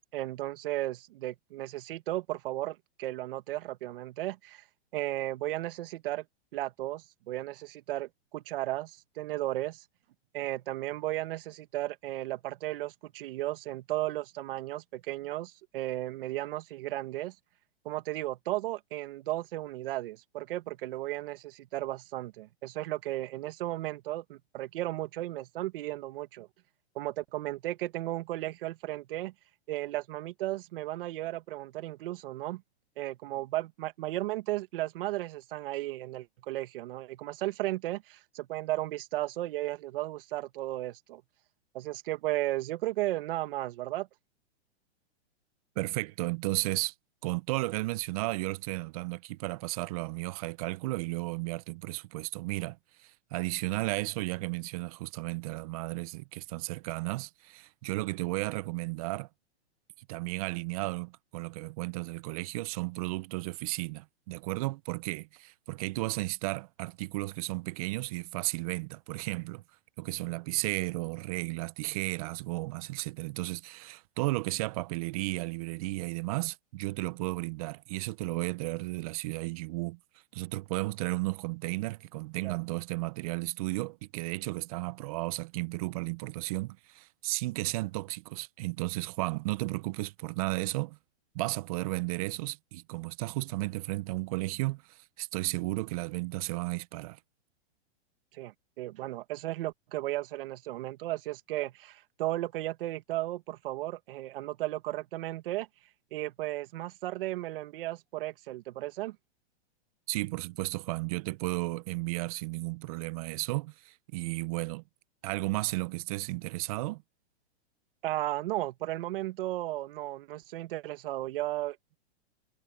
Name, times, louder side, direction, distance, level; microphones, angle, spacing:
voice 1, 0.1-4.6 4.9-6.3 6.5-9.8 10.3-17.4 17.9-26.5 27.0-29.3 29.7-32.6 33.0-41.2 41.7-44.1 70.5-70.6 82.4-82.5 98.3-105.7 106.1-109.2 118.0-122.0, right 16 dB, 55° right, 1.7 m, -35 dB
voice 2, 45.8-46.9 47.2-59.3 60.1-69.6 70.0-80.0 80.3-91.0 91.3-97.2 110.1-114.8 115.2-117.0, right 21 dB, 35° right, 0.5 m, -34 dB
hypercardioid pair, 145°, 34 cm